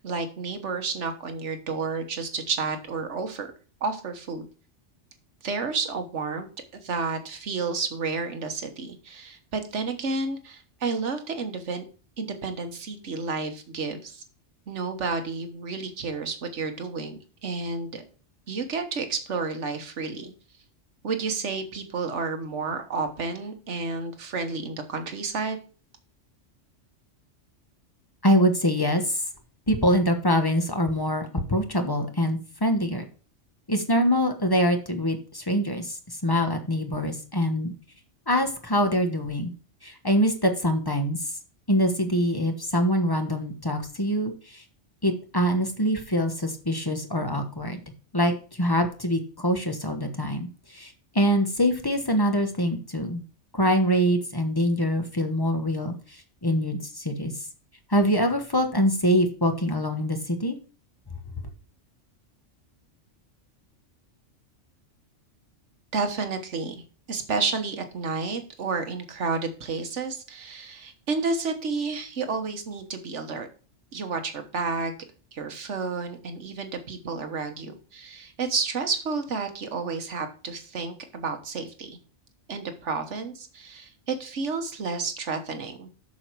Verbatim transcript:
like neighbors knock on your door just to chat or offer offer food. There's a warmth that feels rare in the city. But then again, I love the independ- independent city life gives. Nobody really cares what you're doing, and you get to explore life freely. Would you say people are more open and friendly in the countryside? I would say yes. People in the province are more approachable and friendlier. It's normal there to greet strangers, smile at neighbors, and ask how they're doing. I miss that sometimes. In the city, if someone random talks to you, it honestly feels suspicious or awkward. Like you have to be cautious all the time. And safety is another thing too. Crime rates and danger feel more real in your cities. Have you ever felt unsafe walking alone in the city? Definitely, especially at night or in crowded places. In the city, you always need to be alert. You watch your bag, your phone, and even the people around you. It's stressful that you always have to think about safety. In the province, it feels less threatening.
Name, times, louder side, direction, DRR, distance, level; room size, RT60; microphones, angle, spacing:
voice 1, 0.0-3.5 3.8-4.5 5.4-11.8 12.2-14.2 14.7-18.0 18.5-20.3 21.0-25.6 65.9-66.8 67.1-73.5 73.9-74.9 75.3-82.0 82.5-85.9, right 4 dB, 70° right, 7 dB, 1.5 m, -31 dB
voice 2, 28.2-29.2 29.7-33.0 33.7-37.7 38.3-39.5 39.8-41.2 41.7-44.6 45.0-47.8 48.1-53.2 53.5-57.3 57.9-60.6, equal, 20° left, 5 dB, 1.1 m, -24 dB
7.4 x 6.4 x 4.6 m, 0.37 s
omnidirectional pair, 1.3 m